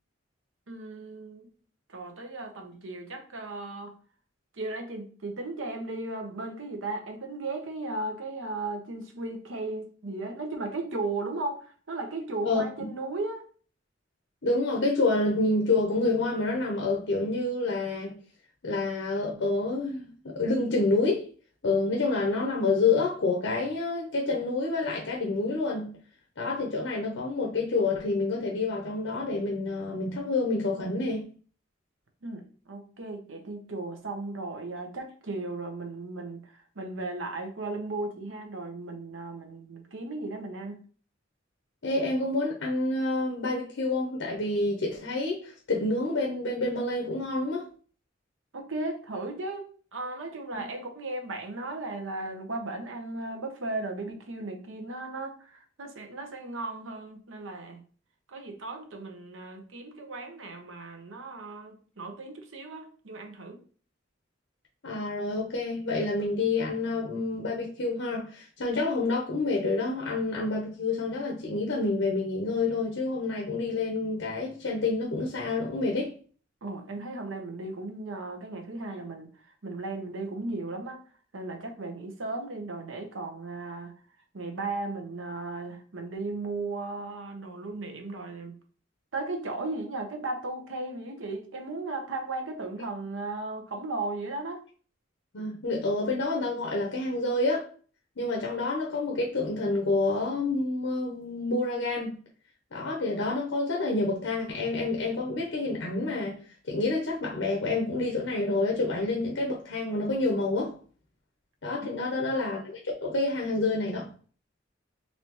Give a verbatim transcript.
Ừm, rồi tới ờ, tầm chiều chắc ờ, chiều nay chị chị tính cho em đi ờ, bên cái gì ta, em tính ghé cái ờ, cái uh, Chinsui Cave gì đó, nói chung là cái chùa đúng không, nó là cái chùa Ờ, hoa trên núi á. đúng rồi, cái chùa là nhìn chùa của người Hoa mà nó nằm ở kiểu như là là ở lưng chừng núi. Ừ, nói chung là nó nằm ở giữa của cái cái chân núi với lại cái đỉnh núi luôn. Đó thì chỗ này nó có một cái chùa thì mình có thể đi vào trong đó để mình ờ, mình thắp hương mình cầu khấn này. Ừ, ok, vậy đi chùa xong rồi ờ, chắc chiều rồi mình mình mình về lại Kuala Lumpur chị ha, rồi mình ờ, mình mình kiếm cái gì đó mình ăn. Ê, em có muốn ăn ờ, barbecue không? Tại vì chị thấy thịt nướng bên bên bên Malay cũng ngon lắm á. Ok, thử chứ. Ờ, nói chung là em cũng nghe bạn nói là là qua bển ăn ờ, buffet rồi bê bê kiu này kia nó nó nó sẽ nó sẽ ngon hơn, nên là có gì tối tụi mình ờ, kiếm cái quán nào mà nó ờ, nổi tiếng chút xíu á vô ăn thử. À rồi ok, vậy là mình đi ăn uh, barbecue ha. Xong chắc là hôm đó cũng mệt rồi đó, ăn ăn barbecue xong chắc là chị nghĩ là mình về mình nghỉ ngơi thôi chứ hôm nay cũng đi lên cái Genting nó cũng xa nó cũng mệt ấy. Ồ, em thấy hôm nay mình đi cũng ờ, cái ngày thứ hai là mình mình plan mình đi cũng nhiều lắm á, nên là chắc về nghỉ sớm đi rồi để còn à, ngày ba mình à, mình đi mua đồ lưu niệm rồi tới cái chỗ gì nhờ, cái Batu Cave gì đó chị, em muốn à, tham quan cái tượng thần à, khổng lồ gì đó đó. À, người- ở bên đó người ta gọi là cái hang rơi á. Nhưng mà trong đó nó có một cái tượng thần của um, Buragan. Đó thì ở đó nó có rất là nhiều bậc thang. Em em em có biết cái hình ảnh mà chị nghĩ là chắc bạn bè của em cũng đi chỗ này rồi á, chụp ảnh lên những cái bậc thang mà nó có nhiều màu á. Đó thì đó đó, đó là cái chỗ cái hang hang rơi này đó.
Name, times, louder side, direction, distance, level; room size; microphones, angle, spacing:
voice 1, 0.7-1.5 1.9-4.0 4.5-13.5 32.2-40.8 48.5-49.6 49.9-57.8 58.3-63.6 76.6-79.3 79.6-81.0 81.3-83.9 84.3-88.6 89.1-94.6 111.8-112.1, right 2 dB, 85° right, 0.9 m, -36 dB
voice 2, 14.4-18.2 18.6-21.3 21.6-25.9 26.4-31.2 41.8-47.7 64.8-76.1 95.3-97.7 98.2-102.1 102.7-106.4 106.7-110.7 111.6-114.1, left 3 dB, 85° left, 0.9 m, -28 dB
4.2 x 3.3 x 3.0 m
head